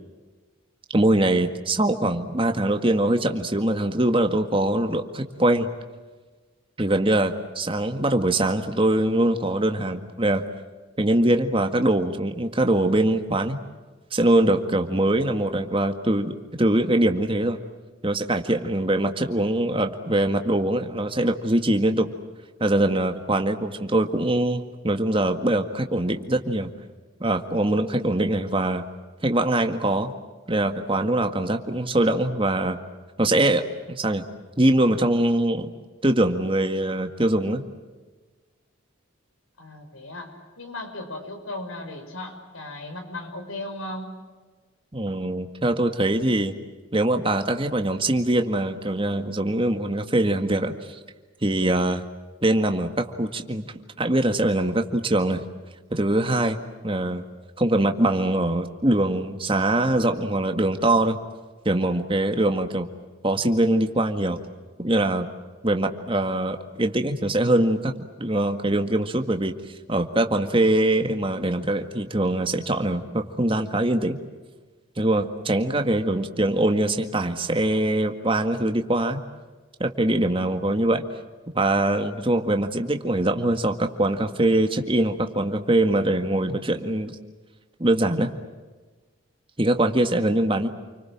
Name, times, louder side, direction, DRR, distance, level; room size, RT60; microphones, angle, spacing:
voice 1, 0.9-5.7 6.8-10.4 11.0-13.6 14.1-17.6 18.0-22.1 22.6-26.7 27.2-28.8 29.2-30.1 30.5-32.8 33.2-34.2 34.6-35.7 36.0-37.6 44.9-46.5 46.9-51.0 51.4-52.0 52.4-53.7 54.0-55.4 55.9-56.6 56.8-57.2 57.6-61.2 61.6-62.9 63.2-64.4 64.8-65.3 65.6-67.9 68.2-69.5 69.9-74.2 75.0-79.2 79.8-81.0 81.5-87.2 87.8-88.3 89.6-90.7, right 1 dB, 25° right, 6 dB, 1.8 m, -23 dB
voice 2, 39.6-44.2 90.2-90.3, left 1 dB, 85° left, 5 dB, 5.7 m, -36 dB
29.5 x 24.5 x 7.4 m, 1.3 s
head